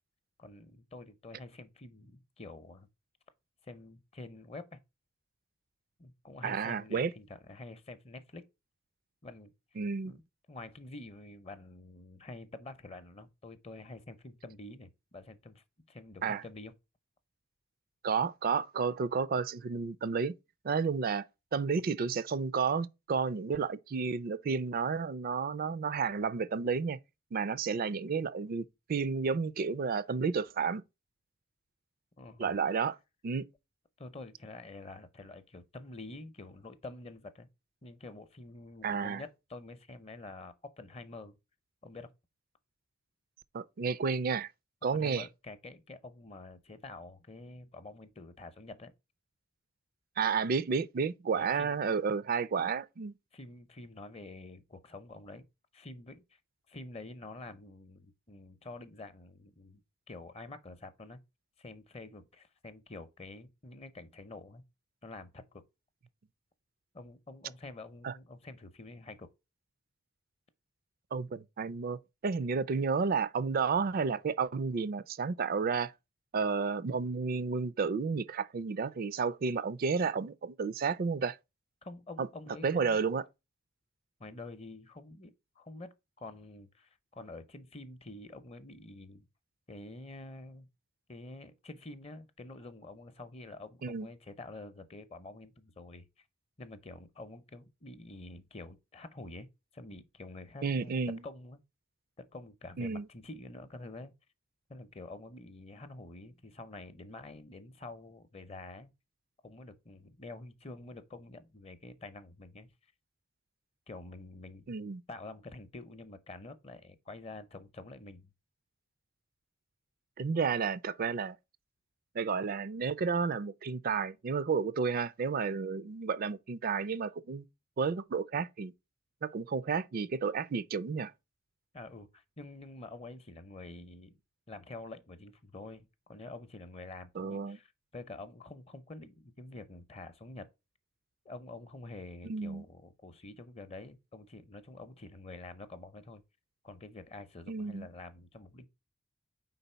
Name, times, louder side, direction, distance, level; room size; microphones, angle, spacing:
voice 1, 0.4-2.9 3.6-4.8 6.0-8.4 9.2-9.5 10.0-10.2 10.5-16.7 32.2-32.6 34.0-37.5 37.8-41.4 41.8-42.1 44.9-48.9 51.4-51.8 52.6-52.7 53.3-55.5 55.7-56.4 56.7-59.8 60.1-61.2 61.6-64.6 65.0-65.6 66.9-69.3 81.8-83.0 84.2-89.2 89.7-90.7 91.1-96.1 96.6-99.5 99.7-101.6 102.2-104.1 104.7-108.9 109.4-112.7 113.9-114.6 115.1-118.3 131.7-134.2 134.5-140.5 141.2-146.2 146.6-148.7, left 2 dB, 30° left, 0.6 m, -48 dB
voice 2, 6.4-7.1 9.8-10.2 16.2-16.4 18.0-20.3 20.6-21.2 21.5-27.0 27.3-30.8 32.4-32.9 33.2-33.5 38.8-39.2 43.5-44.5 44.8-45.3 50.2-53.1 68.0-68.1 71.1-75.9 76.3-81.4 82.2-82.3 82.6-83.2 93.8-94.1 100.6-101.2 102.8-103.0 114.7-115.0 120.2-121.4 122.2-127.4 127.8-128.7 129.2-131.1 137.2-137.6 142.2-142.6 147.5-147.9, right 5 dB, 45° right, 0.4 m, -31 dB
4.7 x 4.0 x 5.5 m
head